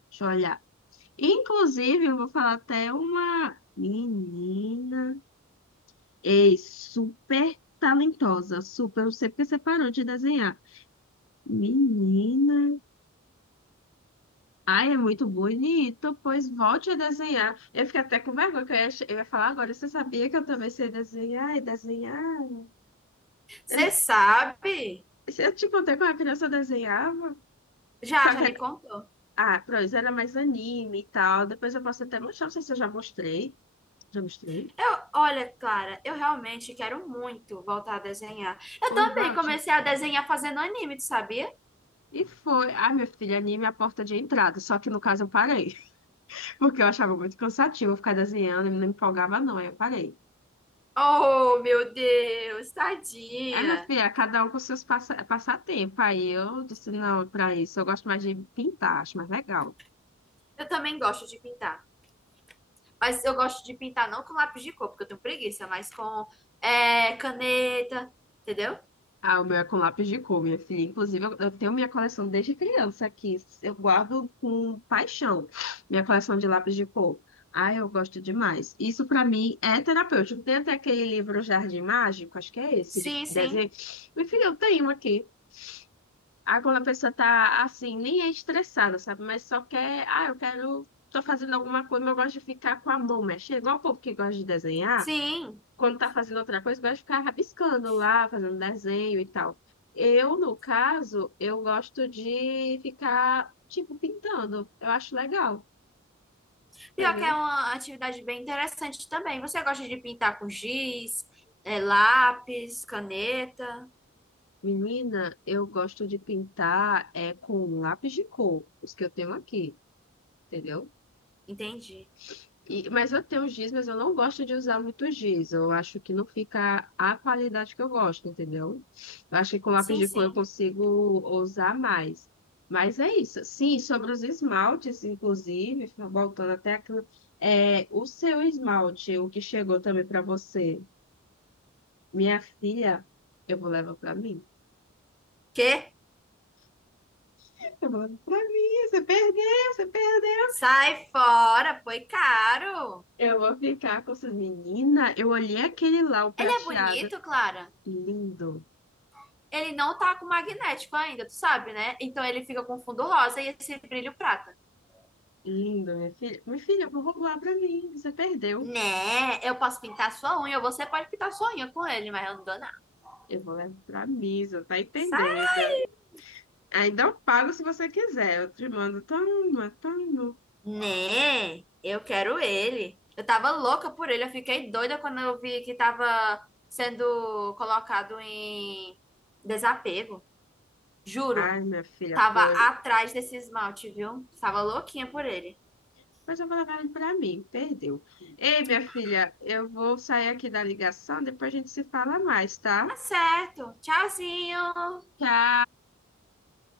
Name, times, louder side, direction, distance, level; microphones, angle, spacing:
voice 1, 0.1-0.6 1.2-5.2 6.2-7.6 7.8-10.8 11.5-12.8 14.7-22.7 23.7-23.9 25.3-27.3 28.2-28.5 29.4-33.5 34.1-34.7 38.9-39.6 42.1-45.9 46.3-50.1 53.5-59.7 69.2-77.2 77.5-85.2 85.5-85.8 86.5-90.8 91.1-95.1 95.8-99.5 99.9-105.6 107.0-107.3 114.6-119.7 120.5-120.9 122.2-132.2 132.7-137.0 137.4-140.8 142.1-143.0 143.5-144.4 147.6-150.6 153.2-157.0 157.9-158.6 165.4-168.7 173.3-175.8 176.3-176.4 176.7-180.3 191.4-192.6 196.3-202.9 205.2-205.6, left 4 dB, 75° left, 1.3 m, -26 dB
voice 2, 23.5-25.0 28.0-29.1 34.8-41.5 51.0-53.9 60.6-61.8 63.0-66.3 66.6-68.1 68.5-68.8 83.0-83.6 95.1-95.6 106.8-111.1 111.6-113.9 121.5-122.0 129.9-130.2 145.5-145.9 150.6-153.0 156.4-157.7 159.1-159.3 159.5-164.5 168.6-172.8 173.0-173.2 175.1-175.9 180.6-182.9 183.2-186.4 186.8-188.9 189.4-190.2 191.1-191.5 192.2-195.5 203.1-205.0, equal, ahead, 1.5 m, -27 dB
head